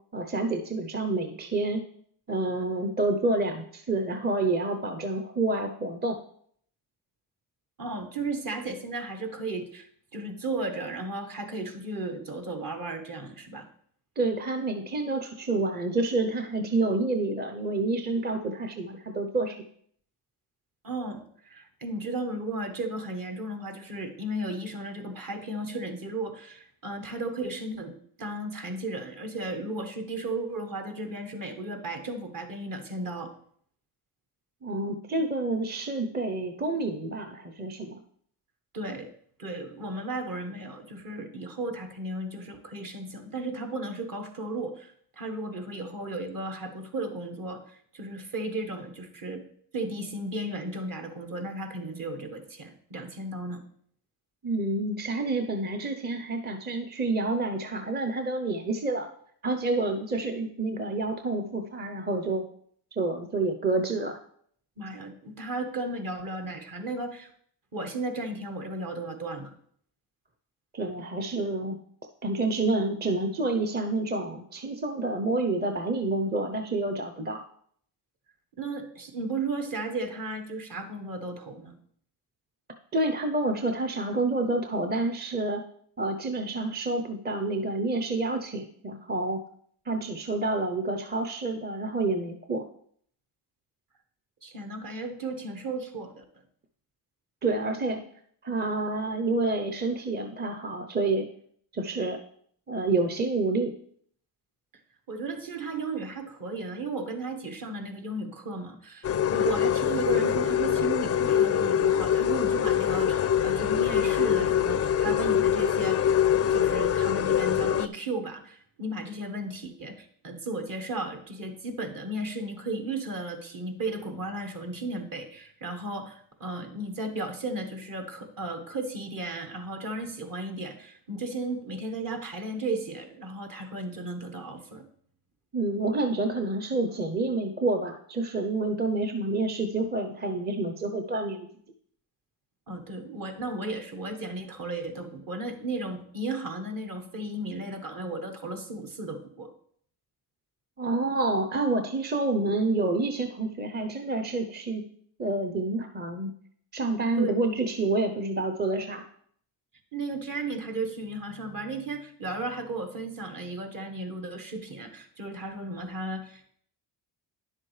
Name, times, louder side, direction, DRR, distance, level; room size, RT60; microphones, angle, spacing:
voice 1, 0.1-1.8 2.3-6.2 14.2-19.5 34.6-38.0 54.4-59.1 59.4-62.4 63.0-64.2 70.7-71.8 72.2-77.4 82.9-85.6 86.0-89.4 89.9-92.7 97.4-98.0 98.4-101.3 101.7-102.2 102.7-103.7 135.5-141.5 150.8-154.8 155.2-156.3 156.7-159.1, right 2 dB, 20° right, 6 dB, 0.7 m, -28 dB
voice 2, 7.8-13.7 20.8-33.3 38.7-39.1 39.4-49.4 49.7-53.6 64.8-67.3 67.7-69.6 78.6-81.8 94.4-96.2 105.1-116.2 116.5-134.8 142.7-149.5 157.2-157.4 159.9-166.5, right 2 dB, 45° right, 5 dB, 1.5 m, -35 dB
sound 1, 109.0-117.9, left 9 dB, 35° left, 0.4 m, -24 dB
10.0 x 7.5 x 3.3 m, 0.62 s
cardioid pair, 85°, 45 cm